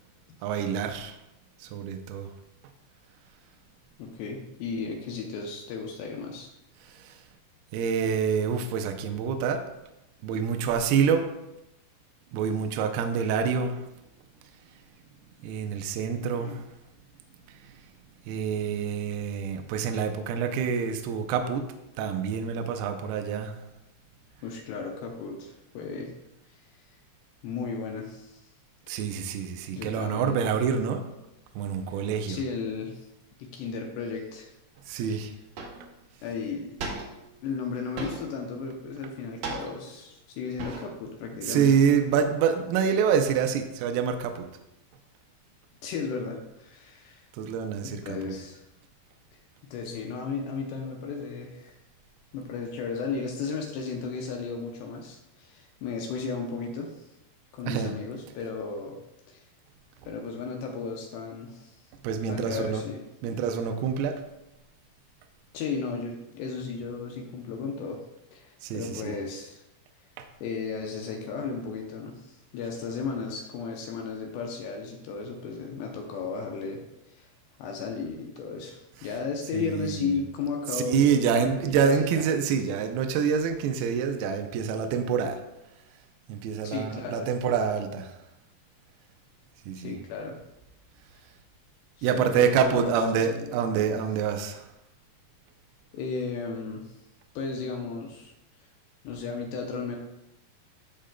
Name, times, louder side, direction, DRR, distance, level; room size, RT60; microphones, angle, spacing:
voice 1, 0.4-1.1 1.6-2.3 7.1-7.2 7.7-9.6 10.2-11.2 12.3-13.8 15.4-16.5 18.3-21.7 22.0-23.5 28.9-31.0 31.6-32.4 34.9-35.3 41.4-44.5 47.4-48.4 57.7-57.9 62.0-62.8 63.2-64.2 68.6-69.1 70.2-70.3 79.5-80.2 80.7-85.4 86.3-88.1 89.7-90.0 92.0-94.6, right 7 dB, 90° right, 6 dB, 2.2 m, -26 dB
voice 2, 4.0-6.5 16.1-16.6 24.4-26.1 27.4-28.4 29.7-30.4 32.3-33.1 33.4-34.5 35.0-35.3 36.2-36.8 37.4-41.8 45.8-47.3 47.8-48.6 49.6-51.8 52.3-56.9 57.5-59.0 59.3-59.4 60.1-61.8 62.3-63.0 65.5-68.0 68.3-69.6 70.4-77.3 77.6-82.2 86.6-87.3 89.8-90.4 92.0-93.8 95.9-96.9 97.4-98.3 99.0-100.0, left 5 dB, 80° left, 1 dB, 2.7 m, -35 dB
sound 1, 34.9-35.0 35.6-35.9 36.8-37.3 38.0-38.5 39.4-40.0 40.6-41.1 41.4-42.2, right 3 dB, 70° right, 2.3 m, -37 dB
14.0 x 5.0 x 2.2 m, 0.90 s
omnidirectional pair, 5.3 m